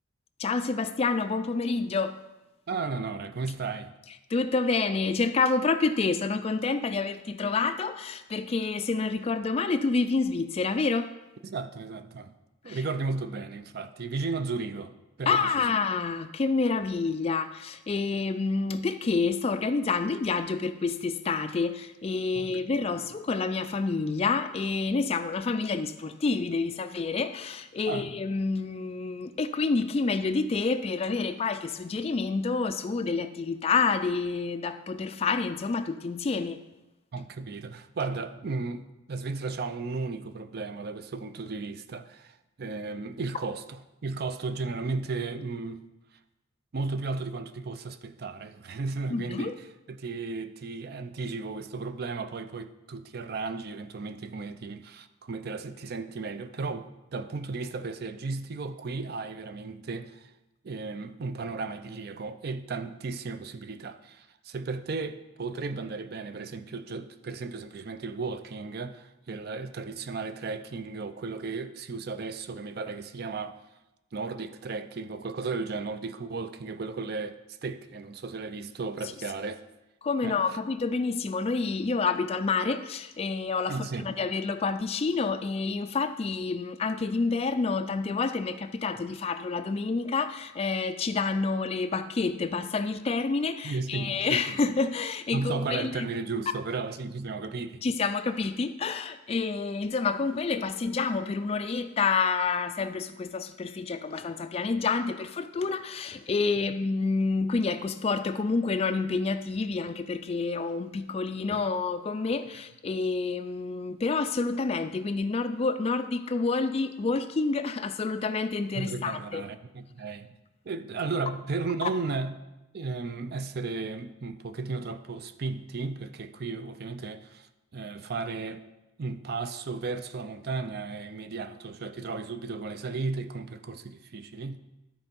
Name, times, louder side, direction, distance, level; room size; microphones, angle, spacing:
voice 1, 0.4-2.2 4.3-11.1 12.7-12.8 15.3-36.6 49.1-49.5 80.0-96.1 97.8-119.4 121.8-121.9, left 4 dB, 30° left, 0.3 m, -28 dB
voice 2, 2.7-3.9 11.4-12.3 12.6-15.5 22.4-22.5 23.0-23.1 27.9-28.1 37.1-45.8 46.7-60.3 60.6-73.6 74.1-79.6 80.2-80.6 83.7-84.1 93.6-94.6 95.3-97.8 98.8-98.9 106.6-106.7 118.7-120.4 120.7-122.3 122.7-128.6 129.0-134.6, right 4 dB, 50° right, 0.4 m, -35 dB
12.0 x 4.4 x 5.3 m
head